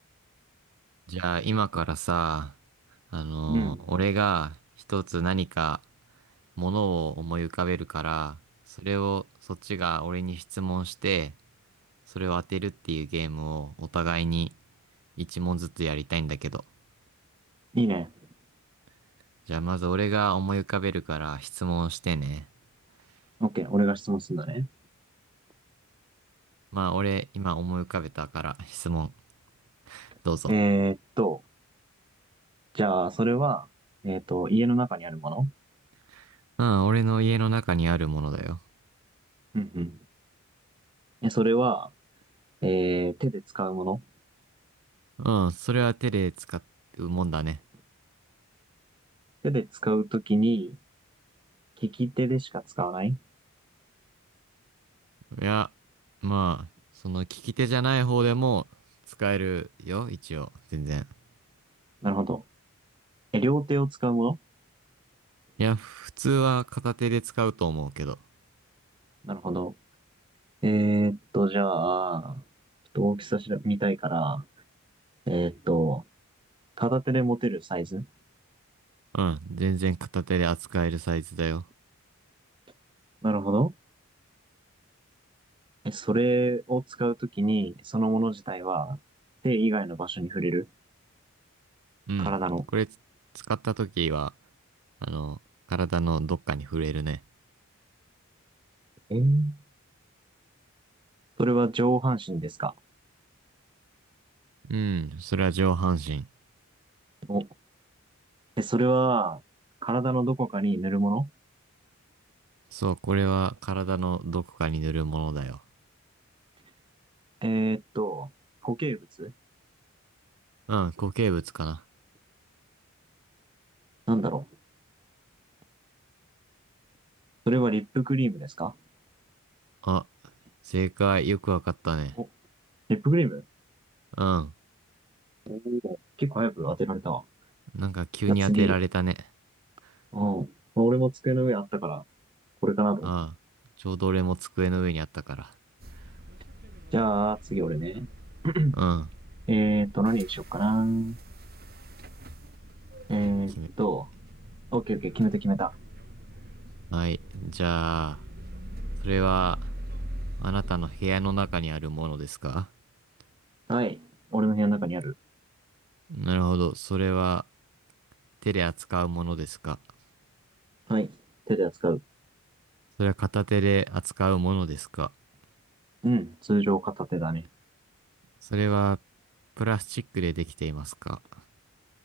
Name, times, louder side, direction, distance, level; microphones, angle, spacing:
voice 1, 1.1-2.5 3.1-4.6 4.9-5.8 6.6-8.4 8.8-11.3 12.1-14.5 15.2-16.6 19.5-22.5 26.7-29.1 29.9-30.5 36.1-36.2 36.6-38.6 45.2-46.6 47.0-47.6 55.3-55.7 56.2-56.7 57.0-58.6 59.2-61.1 65.6-68.2 79.1-81.6 92.1-92.3 92.7-92.9 93.3-94.3 95.0-95.4 95.7-97.2 104.7-106.3 112.7-115.6 120.7-121.8 129.8-130.1 130.7-132.1 134.1-134.5 137.7-139.3 143.0-143.3 143.8-145.5 148.8-149.1 153.6-153.7 156.9-158.2 159.0-159.6 160.4-162.7 166.1-167.4 168.4-169.8 173.0-175.1 178.5-179.0 179.6-181.2, right 5 dB, 80° right, 0.5 m, -27 dB
voice 2, 3.5-3.8 17.7-18.1 23.4-24.7 30.5-31.4 32.7-33.7 34.0-35.5 39.5-40.0 41.2-41.9 42.6-44.0 49.4-50.8 51.8-53.2 62.0-62.4 63.3-64.4 69.2-69.7 70.6-72.4 72.9-74.4 75.3-76.0 76.8-78.1 83.2-83.7 85.8-89.0 89.4-90.7 92.2-92.7 99.1-99.6 101.4-102.7 107.3-107.5 108.6-109.4 109.8-111.3 117.4-118.3 118.6-119.3 124.1-124.4 127.5-128.7 132.2-132.3 132.9-133.4 135.5-137.2 138.3-138.7 140.1-140.5 140.8-142.0 142.6-143.1 146.9-148.1 148.4-148.8 149.5-151.2 153.1-154.1 154.7-155.7 163.7-164.1 164.3-165.1 170.9-171.1 171.5-172.0 176.0-177.4, right 2 dB, 20° right, 0.6 m, -26 dB
sound 1, 145.8-161.6, equal, 45° right, 6.7 m, -41 dB
head